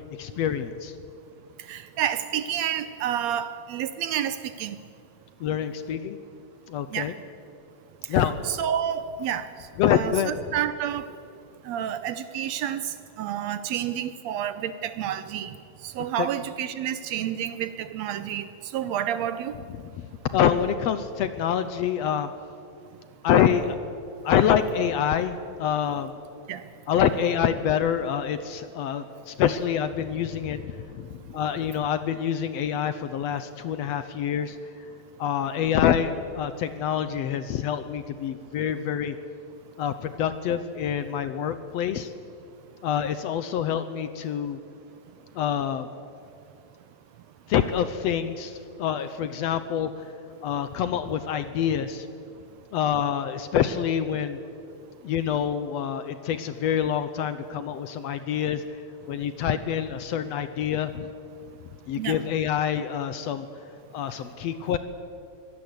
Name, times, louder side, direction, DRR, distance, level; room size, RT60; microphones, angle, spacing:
voice 1, 0.2-0.9 5.4-6.2 6.7-7.1 8.1-8.3 9.8-10.3 16.2-16.3 19.8-22.3 23.2-23.8 24.2-26.2 26.9-30.8 31.3-34.6 35.2-39.2 39.8-42.1 42.8-44.6 45.4-45.9 47.5-49.9 50.4-52.1 52.7-54.4 55.0-58.6 59.1-61.1 61.9-63.5 63.9-64.8, left 9 dB, 70° left, 11 dB, 1.7 m, -26 dB
voice 2, 1.7-4.8 6.9-7.1 8.4-9.5 9.9-11.1 11.7-15.5 15.8-19.5 26.5-26.6 62.0-62.2, right 10 dB, 75° right, 12 dB, 1.7 m, -29 dB
24.0 x 17.5 x 8.0 m, 2.6 s
omnidirectional pair, 3.5 m